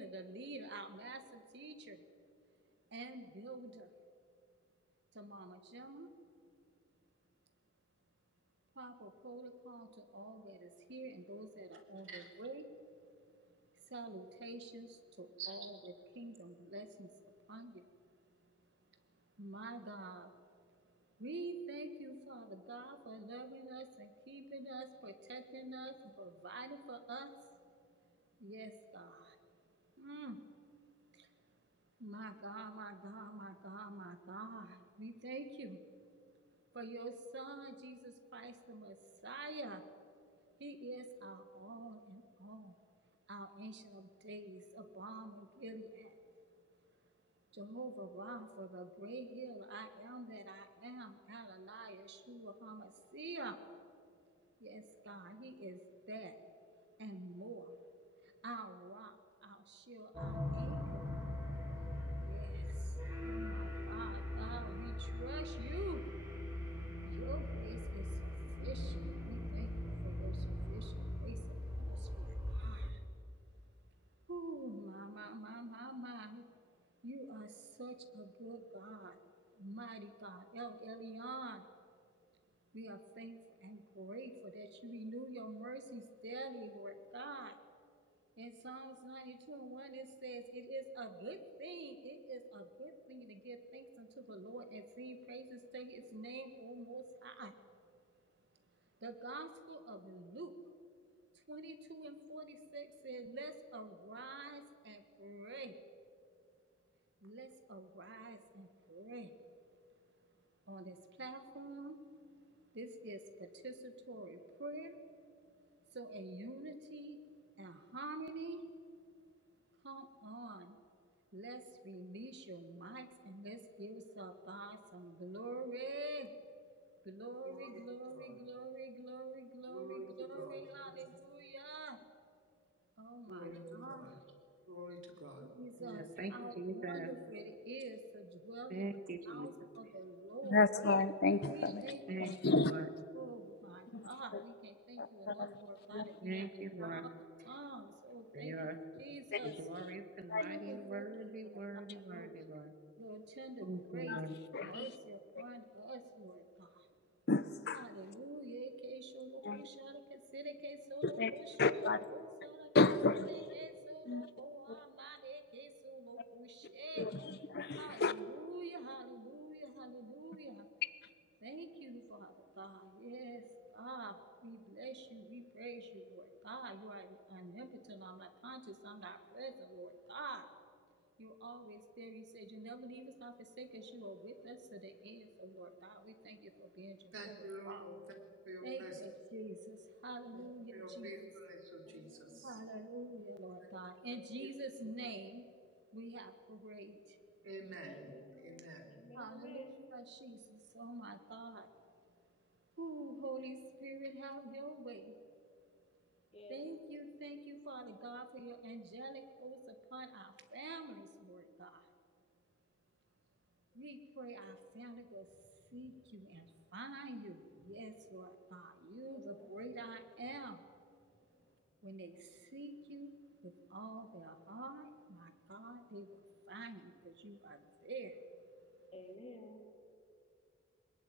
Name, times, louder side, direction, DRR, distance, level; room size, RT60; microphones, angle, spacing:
voice 1, 0.0-2.0 2.9-3.9 5.1-6.1 8.8-12.7 13.9-17.9 19.4-20.3 21.2-27.4 28.4-29.4 30.0-30.4 31.1-31.3 32.0-35.8 36.7-39.0 39.2-39.8 40.6-42.8 43.3-46.1 47.5-53.6 54.6-55.8 56.1-56.4 57.0-57.7 58.2-61.0 62.2-66.0 67.1-68.3 68.6-73.0 74.3-76.4 77.0-79.2 79.6-81.7 82.7-87.6 88.4-97.5 99.0-100.5 101.5-105.7 107.2-109.4 110.7-112.0 112.7-115.0 115.9-117.2 117.6-118.6 119.8-120.8 121.3-126.3 127.0-132.0 133.0-134.2 135.4-138.9 139.3-140.6 141.5-142.2 143.1-146.5 146.8-147.0 147.4-148.5 148.9-149.5 150.4-151.3 151.7-152.3 153.0-154.2 154.6-156.9 157.7-167.1 167.8-170.7 171.4-173.5 173.7-180.5 181.2-187.8 188.6-191.3 192.4-195.5 195.9-197.2 199.1-201.7 202.8-205.1 206.5-211.9 213.7-215.3 215.7-220.6 221.8-223.2 223.4-228.2, right 2 dB, 60° right, 10 dB, 1.7 m, -48 dB
sound 1, 60.1-72.9, left 1 dB, 20° right, 4.8 m, -41 dB
voice 2, 129.7-130.1 130.4-131.0 133.3-133.6 134.0-134.1 134.7-135.5 187.1-188.0 188.5-189.0 190.3-190.4 190.7-192.5 194.4-194.5 197.4-198.1 198.4-199.0, right 2 dB, 85° right, 4 dB, 3.4 m, -49 dB
voice 3, 135.8-137.1 138.7-139.7 142.1-142.9 146.2-147.0 148.3-148.8 149.4-152.7 153.6-154.3, right 2 dB, 45° right, 9 dB, 1.5 m, -44 dB
voice 4, 140.5-141.8 142.2-142.7 143.9-144.4 145.0-145.5 145.9-146.0 149.3-149.4 150.3-150.4 154.1-154.2 154.5-154.9 157.3-157.8 159.4-159.6 161.0-161.3 161.6-162.0 162.7-163.3 164.1-164.2 167.0-167.1 167.5-168.1, left 3 dB, 60° left, 15 dB, 0.9 m, -32 dB
voice 5, 191.9-192.5 197.9-199.7 206.3-206.7 219.1-219.5 221.3-221.5 228.9-229.7, left 1 dB, 30° left, 3 dB, 3.4 m, -55 dB
22.0 x 20.5 x 9.5 m, 2.4 s
head